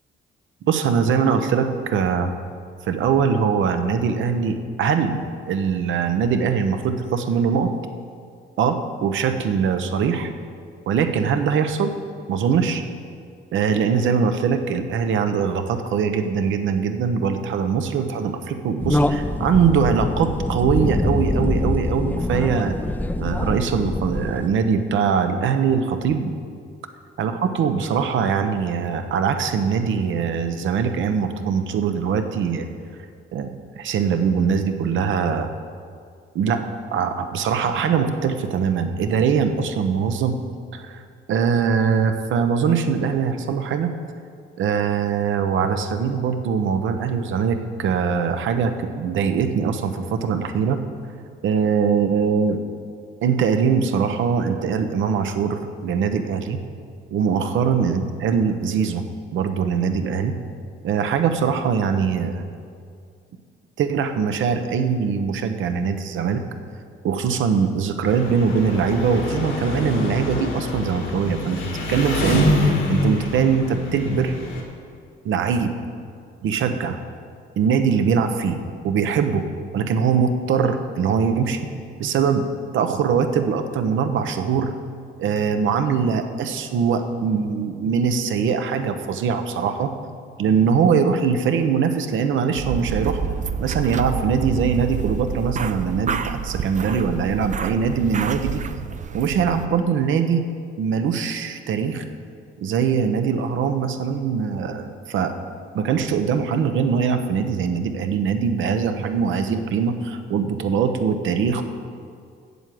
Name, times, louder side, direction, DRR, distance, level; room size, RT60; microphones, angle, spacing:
voice 1, 0.6-2.3 2.8-5.2 5.5-7.7 8.6-10.3 10.9-11.9 12.3-12.8 13.5-22.8 23.2-26.3 27.2-32.7 33.3-35.5 36.3-36.6 36.9-40.4 40.7-41.0 41.3-43.9 44.6-50.8 51.4-52.6 53.2-56.6 57.1-59.0 59.3-60.4 60.8-62.5 63.8-66.4 67.0-74.3 75.2-75.7 76.4-77.0 77.6-79.4 79.7-82.4 82.7-84.7 85.2-89.9 90.4-93.2 93.6-98.6 99.1-100.4 100.8-102.0 102.6-105.3 105.7-111.6, right 6 dB, 75° right, 7 dB, 0.9 m, -22 dB
sound 1, 18.8-24.5, left 1 dB, 10° left, 0.5 m, -24 dB
Engine, 68.1-74.6, left 1 dB, 75° left, 2.1 m, -25 dB
sound 2, 92.6-99.7, right 6 dB, 40° right, 0.5 m, -28 dB
8.0 x 8.0 x 7.7 m, 2.2 s
cardioid pair, 90°, 20 cm